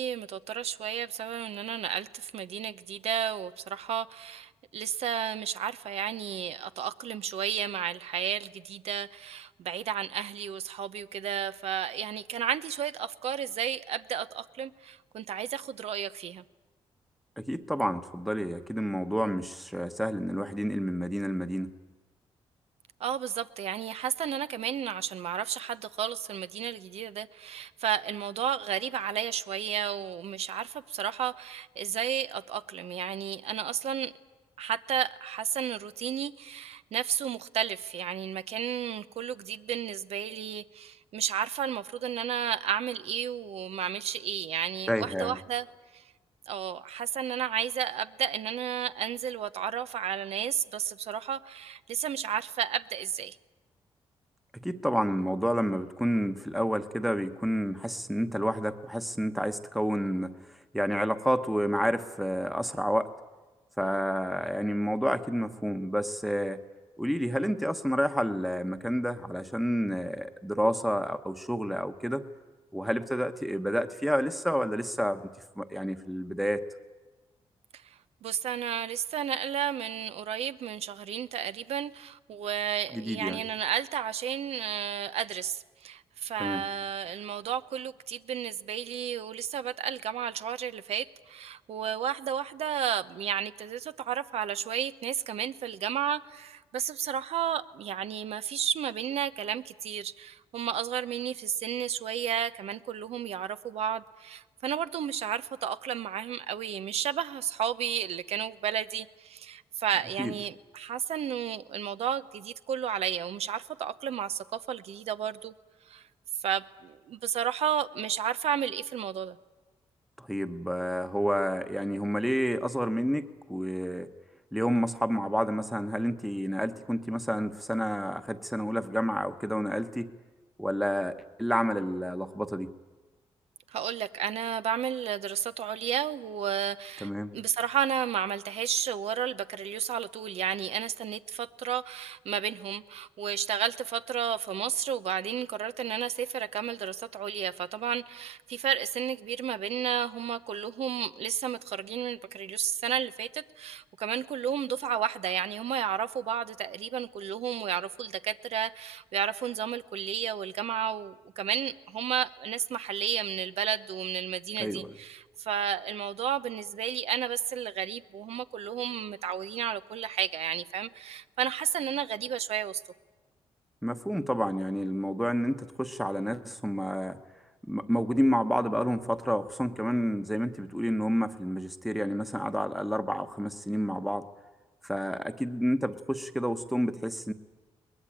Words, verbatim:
متوترة شوية بسبب ان انا نقلت في مدينة جديدة، وبصراحة لسه مش عارفة يعني اتأقلم شوية مع الحياة الجديدة بعيدة عن اهلي وصحابي وكده. فيعني كان عندي شوية افكار ازاي ابدأ اتأقلم، كنت عايزة اخد رأيك فيها. أكيد طبعًا، اتفضلي، أكيد الموضوع مش سهل إن الواحد ينقل من مدينة لمدينة. اه بالظبط، يعني حاسة ان انا كمان عشان معرفش حد خالص في المدينة الجديدة ده، فالموضوع غريب عليا شوية ومش عارفة بصراحة ازاي اتأقلم. يعني انا اصلا حتى حاسة ان روتيني نفسه مختلف، يعني المكان كله جديد بالنسبة لي. مش عارفة المفروض ان انا اعمل ايه وما اعملش ايه، يعني تايهة واحدة يعني. واحدة. اه حاسة ان انا عايزة ابدأ ان انا انزل واتعرف على ناس، بس بصراحة لسه مش عارفة ابدأ ازاي. أكيد طبعًا الموضوع لمّا بتكون في الأول كده بيكون حاسس إن أنت لوحدك، وحاسس إن أنت عايز تكوّن يعني علاقات ومعارف في أسرع وقت، فيعني الموضوع أكيد مفهوم. بس قولي لي، هل أنتِ أصلًا رايحة المكان ده علشان آه، دراسة أو شغل أو كده؟ وهل ابتدأتِ بدأتِ فيها لسه والّا لسه أنتِ في م يعني في البدايات؟ بُص، أنا لسه ناقلة من قريب من شهرين تقريبًا، جديد ويعني أنا يعني. نقلت عشان آآ أدرس، تمام. فالموضوع كله جديد بالنسبة لي ولسه بادئة الجامعة الشهر اللي فات. وواحدة واحدة يعني ابتديت أتعرف على شوية ناس كمان في الجامعة، بس بصراحة يعني ما فيش ما بيننا كلام كتير. هم أصغر مني في السن شوية، كمان كلهم يعرفوا بعض، فأنا برضه مش عارفة أتأقلم معاهم أوي، مش شبه أصحابي اللي كانوا في بلدي. أكيد. فيعني حاسة إنه الموضوع الجديد كله عليَّ، ومش عارفة أتأقلم مع الثقافة الجديدة برضه. فبصراحة مش عارفة أعمل إيه في الموضوع ده. طيب آه، هو يعني هم ليه أصغر منِّك، وليه هم أصحاب مع بعض مثلًا؟ هل أنتِ نقلتِ كنتِ مثلًا في سنة أخدتِ سنة أولى في جامعة أو كده ونقلتِ، والّا إيه اللي عمل اللخبطة دي؟ هاقول لك، أنا باعمل دراسات عُليا، تمام. وبصراحة أنا ما عملتهاش ورا البكالوريوس على طول، يعني أنا استنيت فترة ما بينهم، واشتغلت فترة في مصر، وبعدين قررت إن أنا أسافر أكمّل دراسات عُليا. فطبعًا في فرق سِن كبير ما بيننا، هُم كلّهم لسه متخرّجين من البكالوريوس السنة اللي فاتت، وكمان كلّهم دفعة واحدة، يعني هُم يعرفوا بعض تقريبًا كلّهم، ويعرفوا الدكاترة، ويعرفوا نظام الكلية والجامعة، و وكمان هم ناس محلية من البلد ومن المدينة دي. أيوه. فالموضوع بالنسبة لي أنا بس اللي غريب، وهم كلهم متعودين على كل حاجة، يعني فاهم؟ فأنا حاسة إن أنا غريبة شوية وسطهم. مفهوم طبعًا، يعني الموضوع إن أنت تخُش على ناس هم م موجودين مع بعض بقى لهم فترة، وخصوصًا كمان زي ما أنتِ بتقولي إن هم في الماجستير، يعني مثلًا قعدوا على الأقل أربع أو خمس سنين مع بعض، فأكيد إن أنت بتخُش كده وسطهم بتحس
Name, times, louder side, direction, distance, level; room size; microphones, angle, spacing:
voice 1, 0.0-16.4 23.0-34.1 34.6-45.7 45.9-46.0 46.5-53.4 77.7-115.5 115.9-116.0 116.4-119.4 133.7-172.8, right 9 dB, 80° right, 0.8 m, -32 dB
voice 2, 17.4-21.7 44.9-45.4 54.5-60.3 60.7-63.1 63.8-66.6 67.0-72.2 72.7-75.2 75.6-76.6 82.9-83.4 86.4-86.6 110.2-110.3 120.2-124.1 124.5-130.1 130.6-132.7 137.0-137.3 164.6-164.9 173.8-177.2 177.6-184.3 184.8-187.3, equal, ahead, 1.1 m, -29 dB
22.5 x 20.0 x 8.9 m
cardioid pair, 115°, 11 cm